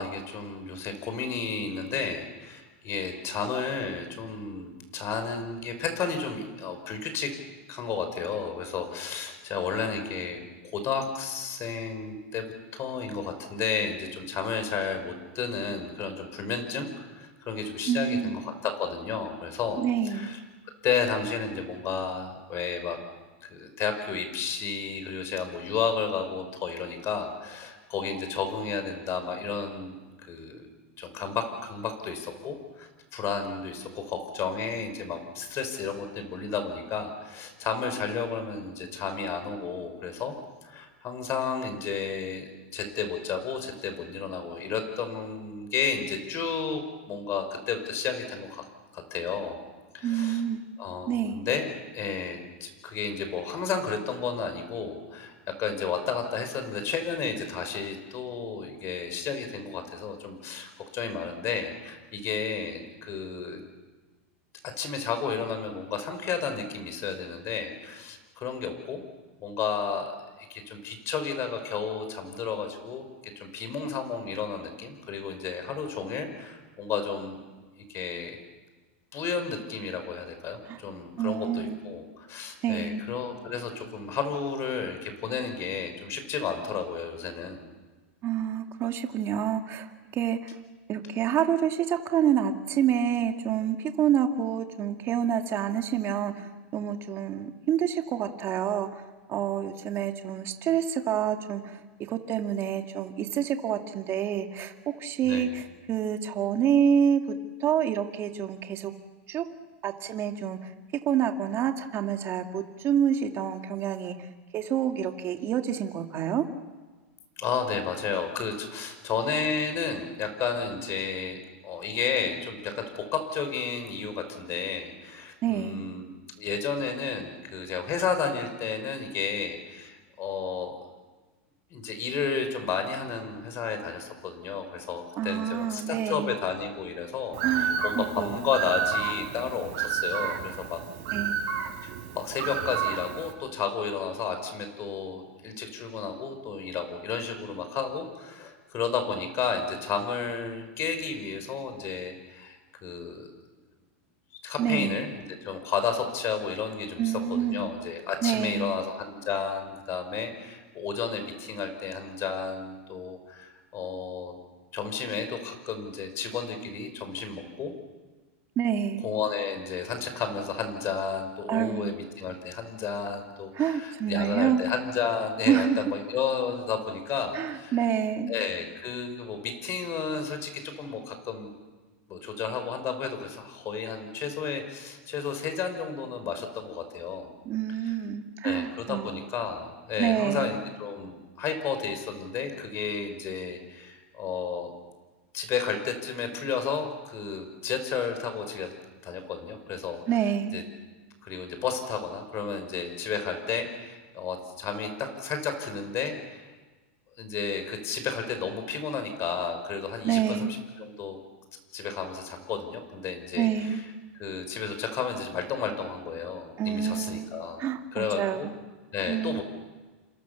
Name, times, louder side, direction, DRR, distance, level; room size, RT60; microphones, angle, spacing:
voice 1, 0.0-7.3 7.7-12.5 12.7-20.4 20.8-23.0 23.4-30.7 31.0-40.4 40.6-48.7 48.9-49.6 49.9-50.4 50.8-55.3 55.6-63.6 64.8-69.0 69.4-73.0 73.4-77.4 77.9-78.4 79.1-87.7 105.2-105.6 117.4-130.8 131.7-140.8 141.8-152.6 152.8-153.3 154.3-164.4 164.7-167.7 169.0-177.8 178.3-180.5 180.8-181.5 182.1-187.3 187.7-188.0 188.4-194.7 195.3-198.7 199.0-200.2 200.5-200.6 201.2-206.5 207.2-211.2 211.7-213.9 214.2-217.6 217.9-218.5 218.9-219.4, left 6 dB, 35° left, 8 dB, 5.9 m, -32 dB
voice 2, 17.9-18.4 19.8-20.3 50.0-50.6 51.1-51.4 80.7-80.8 81.2-81.8 82.6-83.0 88.2-90.4 90.9-96.3 96.7-98.9 99.3-101.8 102.1-107.2 107.6-108.9 109.3-109.4 109.8-110.6 111.1-114.1 114.5-116.5 125.4-125.9 135.2-136.4 137.4-137.7 137.9-138.3 141.1-141.3 154.6-155.0 157.0-157.7 158.2-158.8 168.6-169.0 171.5-171.9 173.6-174.6 175.5-175.8 177.3-178.3 187.5-189.1 190.0-190.5 200.1-200.6 210.0-210.5 213.4-213.8 216.6-217.3 217.6-218.5 219.1-219.4, right 9 dB, 35° right, 5 dB, 2.3 m, -27 dB
Bird, 137.3-143.3, right 8 dB, 60° right, 4.5 m, -31 dB
29.5 x 27.0 x 7.2 m, 1.3 s
supercardioid pair, 130°, 7 cm